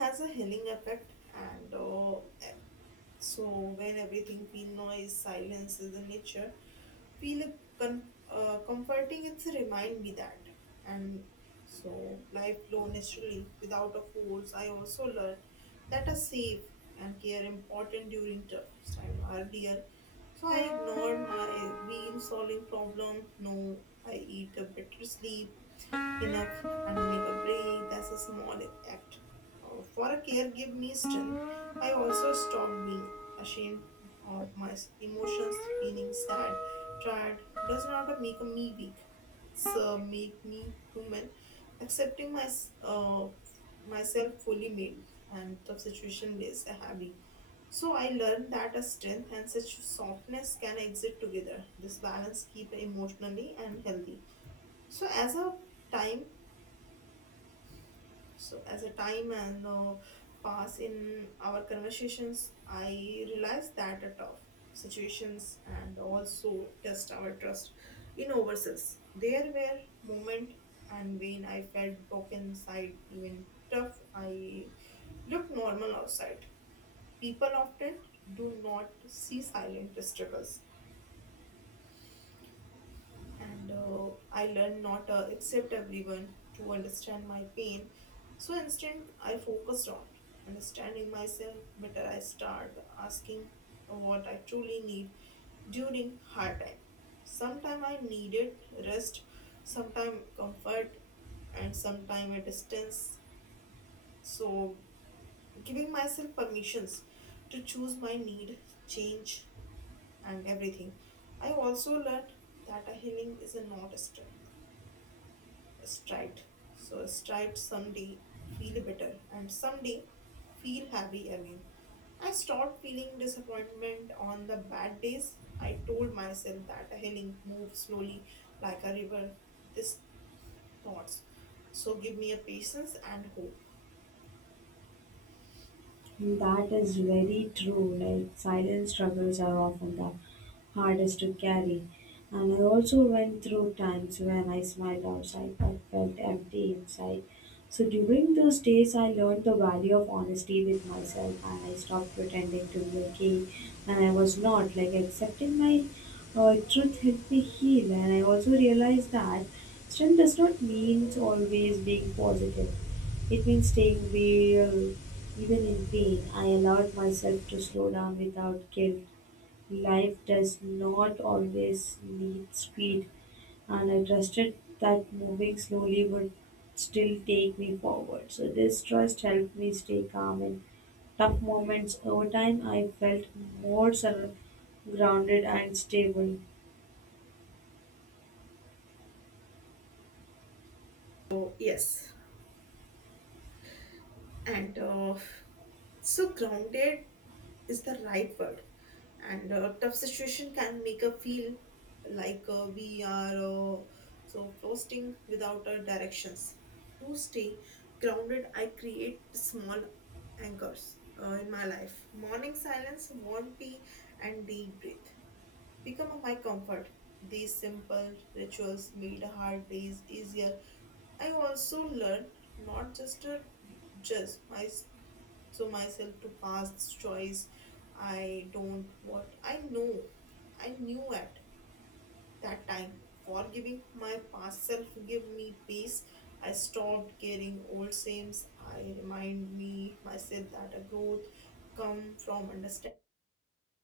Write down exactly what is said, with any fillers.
has a healing effect and uh, so when everything feel noise silence is the nature feel a con- uh, comforting it's a remind me that and so life flow naturally without a force I also learned that a safe and care important during tough time earlier so I ignored my being solving problem no I eat a better sleep enough and make a break. That's a small act. Uh, for a care, give me strength. I also stopped being ashamed of my emotions, feeling sad, tired. Does not make me weak. It's uh, make me human. Accepting my, uh, myself fully made and tough situation is a heavy. So I learned that a strength and such softness can exist together. This balance keep emotionally and healthy. So as a time so as a time and uh, pass in our conversations, I realized that a tough situations and also test our trust in ourselves. There were moments and when I felt broken inside, even tough, I looked normal outside. People often do not see silent struggles and uh, I learned not to accept everyone to understand my pain. So instead, I focused on understanding myself better. I start asking what I truly need during hard time. Sometime I needed rest, sometime comfort, and sometime a distance. So giving myself permissions to choose my need, change and everything. I also learned that a healing is a not a strength stride. So stride someday feel better and someday feel heavy again. I stopped feeling disappointment on the bad days. I told myself that a healing moves slowly like a river. This thoughts. So give me a patience and hope. That is very true. Like silent struggles are often the hardest to carry. And I also went through times when I smiled outside but felt empty inside. So during those days, I learned the value of honesty with myself and I stopped pretending to be okay. And I was not. Like accepting my uh, truth helped me heal. And I also realized that strength does not mean always being positive. It means staying real, even in pain. I allowed myself to slow down without guilt. Life does not always need speed, and I trusted that moving slowly would still take me forward. So, this trust helped me stay calm in tough moments. Over time, I felt more sur- grounded and stable. Oh, yes. And uh, so grounded is the right word. And uh, tough situation can make us feel like uh, we are uh, so floating without uh, directions. To stay grounded, I create small anchors uh, in my life. Morning silence, warm tea, and deep breath become my comfort. These simple rituals made hard days easier. I also learned not just to judge my so myself to pass this choice. I don't what I know. I knew at that time. Forgiving my past self give me peace. I stopped carrying old sins. I remind me myself that a growth come from understanding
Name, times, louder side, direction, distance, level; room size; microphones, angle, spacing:
voice 1, 0.0-2.6 3.2-10.4 10.8-11.2 11.7-16.7 17.0-19.8 20.4-25.5 25.8-29.0 29.6-33.1 33.4-33.8 34.2-38.9 39.6-43.4 43.8-45.0 45.3-47.1 47.7-54.2 54.9-55.7 55.9-56.3 57.7-57.8 58.4-64.4 64.7-70.5 70.9-76.4 77.2-80.6 81.9-82.2 83.2-88.1 88.4-90.1 90.4-93.5 93.9-95.4 95.7-96.8 97.3-101.0 101.5-103.1 104.2-104.8 105.5-108.6 108.9-109.4 110.2-111.1 111.4-112.3 112.7-114.3 115.8-116.5 116.8-118.2 118.5-120.1 120.6-121.6 122.2-129.3 129.7-130.0 130.8-131.4 131.7-133.7 135.5-135.7 191.3-192.3 193.6-194.0 194.4-195.5 196.0-197.1 197.7-201.6 202.0-206.5 207.0-209.9 210.4-215.1 215.8-216.9 217.2-220.8 221.2-222.3 222.6-224.8 225.5-230.1 230.6-231.3 232.4-233.0 233.3-241.5 241.8-242.9, right 2 dB, 90° right, 1.2 m, -37 dB
sound 1, 20.5-22.7 25.6-25.7 25.9-29.0 30.3-30.4 31.0-33.9 34.4-34.5 35.2-38.8 39.6-39.8, equal, 5° left, 0.4 m, -38 dB
voice 2, 136.2-140.1 140.7-162.7 163.3-164.9 165.4-169.0 169.7-173.0 173.3-174.5 174.8-176.3 176.8-180.5 181.2-184.3 184.8-186.4 194.2-194.3, right 2 dB, 40° right, 0.8 m, -28 dB
sound 2, 150.7-167.7, equal, 40° left, 0.8 m, -39 dB
3.5 x 2.8 x 2.3 m
head